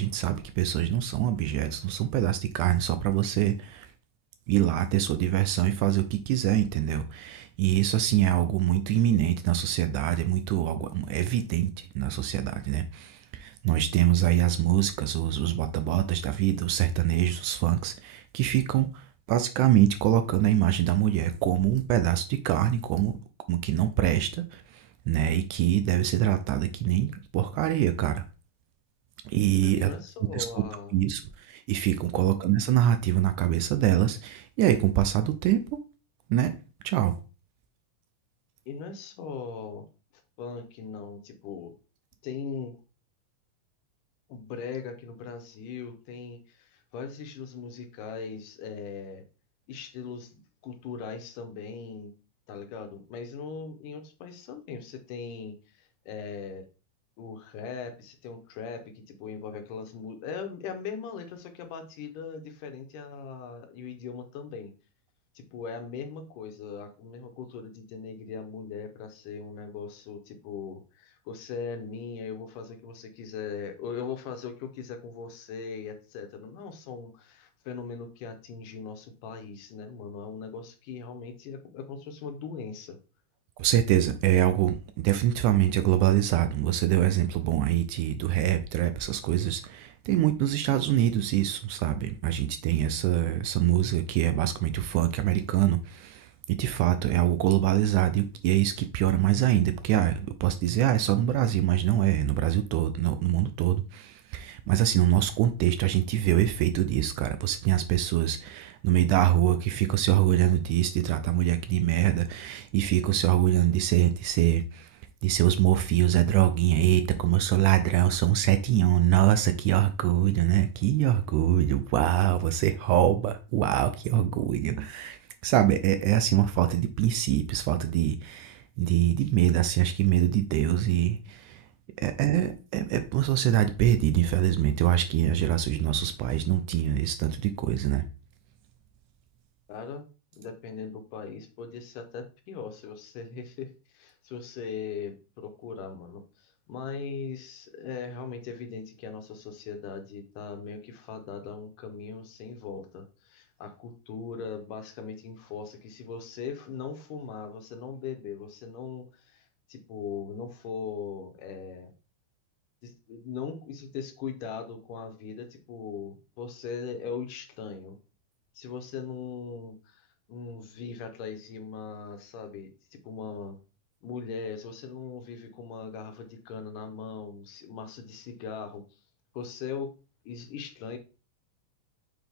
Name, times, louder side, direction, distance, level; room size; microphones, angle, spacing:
voice 1, 0.0-3.9 4.5-23.2 23.5-28.2 29.3-29.9 30.3-30.5 30.9-35.8 36.3-36.6 36.8-37.1 83.6-114.9 115.2-125.2 125.4-131.6 132.0-138.0, right 12 dB, 80° right, 1.8 m, -24 dB
voice 2, 29.6-30.9 32.1-32.3 38.7-39.9 40.4-41.8 42.2-42.8 44.3-49.2 49.7-52.1 52.5-56.7 57.2-64.7 65.4-83.0 132.0-132.1 139.7-140.1 140.3-161.9 162.8-168.0 168.6-173.6 174.0-178.8 179.3-179.9 180.3-181.0, left 6 dB, 75° left, 2.3 m, -39 dB
7.0 x 3.9 x 3.4 m
omnidirectional pair, 3.9 m